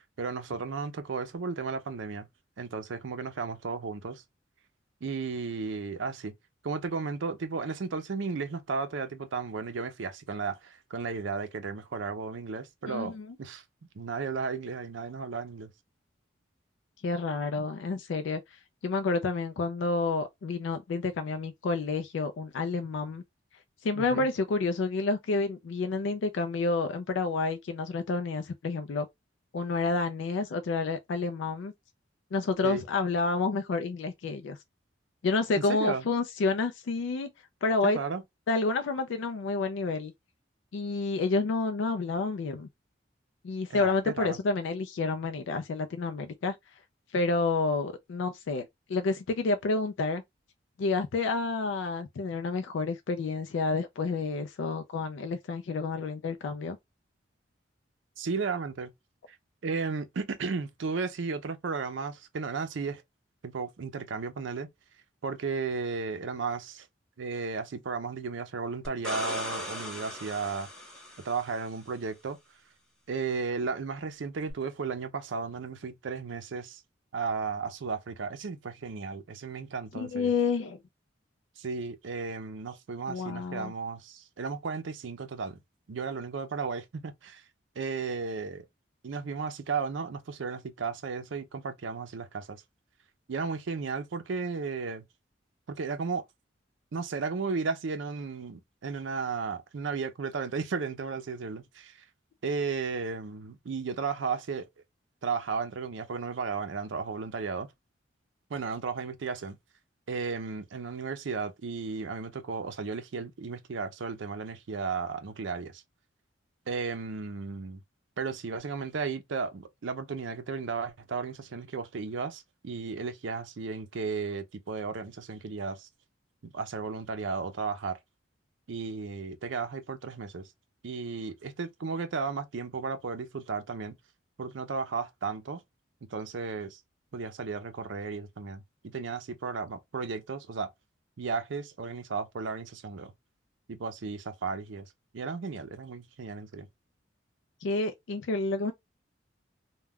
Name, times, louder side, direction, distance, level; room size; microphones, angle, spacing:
voice 1, 0.2-2.3 2.6-4.2 5.0-6.3 6.6-13.6 14.0-15.7 24.0-24.3 32.6-32.8 35.6-36.0 37.8-38.2 43.7-44.4 58.2-58.9 59.6-63.0 63.4-64.7 65.2-66.9 67.2-70.7 71.2-72.4 73.1-76.8 77.1-80.3 81.6-85.6 85.9-87.4 87.8-88.6 89.0-92.6 93.3-95.0 95.7-96.2 96.9-102.1 102.4-104.7 105.2-107.7 108.5-109.6 110.1-115.8 116.7-117.8 118.2-125.9 126.5-128.0 128.7-130.5 130.8-134.0 134.4-135.6 136.1-136.8 137.1-138.6 138.9-140.7 141.2-143.1 143.7-144.9 145.1-146.7, right 5 dB, 75° right, 0.5 m, -34 dB
voice 2, 12.9-13.3 17.0-18.4 18.8-23.2 23.8-29.1 29.5-31.7 32.3-34.6 35.2-37.3 37.6-38.0 38.5-40.1 40.7-42.7 43.4-46.6 47.1-50.2 50.8-56.8 80.0-80.8 83.1-83.7 147.6-148.7, left 3 dB, 75° left, 0.4 m, -29 dB
sound 1, 68.8-71.7 74.5-74.6, left 1 dB, 5° left, 0.6 m, -38 dB
2.2 x 2.2 x 3.4 m
head